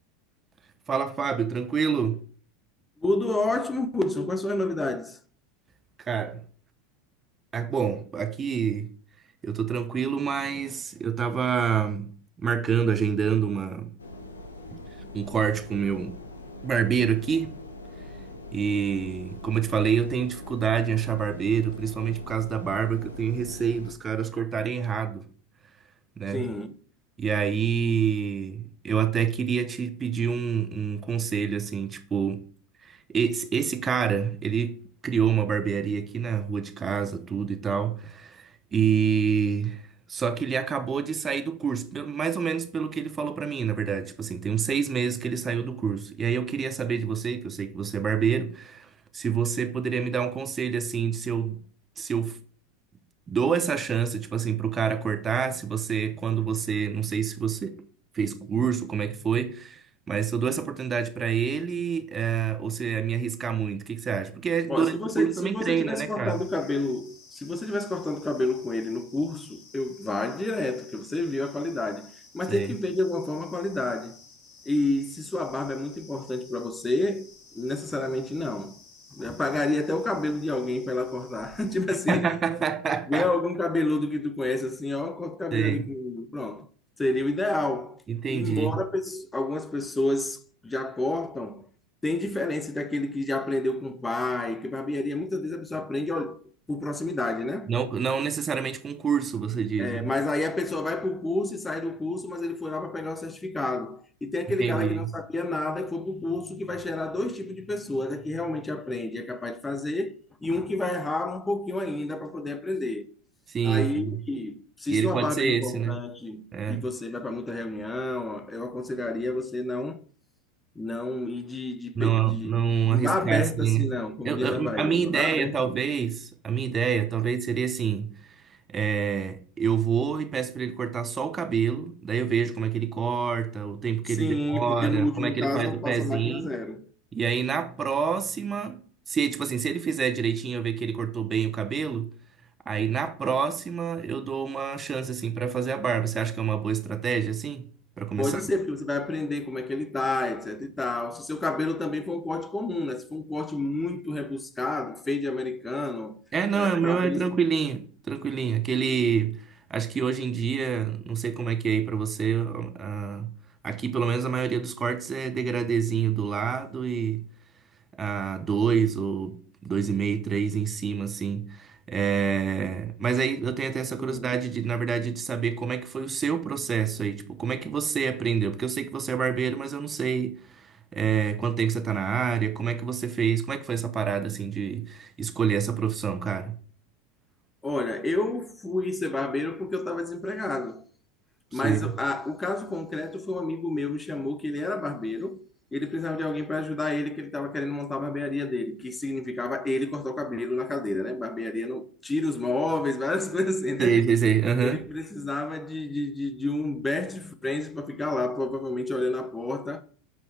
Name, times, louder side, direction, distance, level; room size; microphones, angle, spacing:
voice 1, 0.9-2.2 6.0-6.4 7.5-8.9 9.4-12.1 12.4-13.9 14.7-14.8 15.1-16.2 16.6-17.5 18.5-25.2 26.2-26.4 27.2-32.4 32.8-39.8 40.1-51.6 52.0-52.4 53.3-57.8 58.1-66.4 72.5-72.7 82.1-83.3 85.5-85.9 88.1-88.8 97.7-100.1 104.6-105.0 113.5-114.2 114.9-116.0 116.5-116.8 122.0-123.9 124.2-128.1 128.7-136.5 137.1-138.8 139.1-142.1 142.7-147.6 148.0-148.4 156.3-159.4 159.7-163.3 163.6-167.3 168.0-169.4 169.6-186.6 191.5-191.9 203.8-204.8, right 7 dB, 25° right, 0.7 m, -27 dB
voice 2, 3.0-5.2 26.3-26.7 64.7-74.2 74.7-78.8 79.1-82.3 83.1-86.7 87.0-88.0 88.3-91.6 92.0-96.4 96.7-97.7 99.8-110.1 110.4-113.1 113.6-120.0 120.8-125.8 134.2-136.9 148.2-156.2 156.5-157.3 174.0-174.3 187.6-190.8 191.5-195.4 195.7-204.0 204.6-209.8, left 2 dB, 15° left, 0.7 m, -30 dB
sound 1, 14.0-23.9, left 2 dB, 90° left, 0.8 m, -42 dB
sound 2, 66.3-81.8, left 5 dB, 50° left, 2.4 m, -53 dB
8.3 x 4.4 x 3.4 m
hypercardioid pair, 85°, 0 cm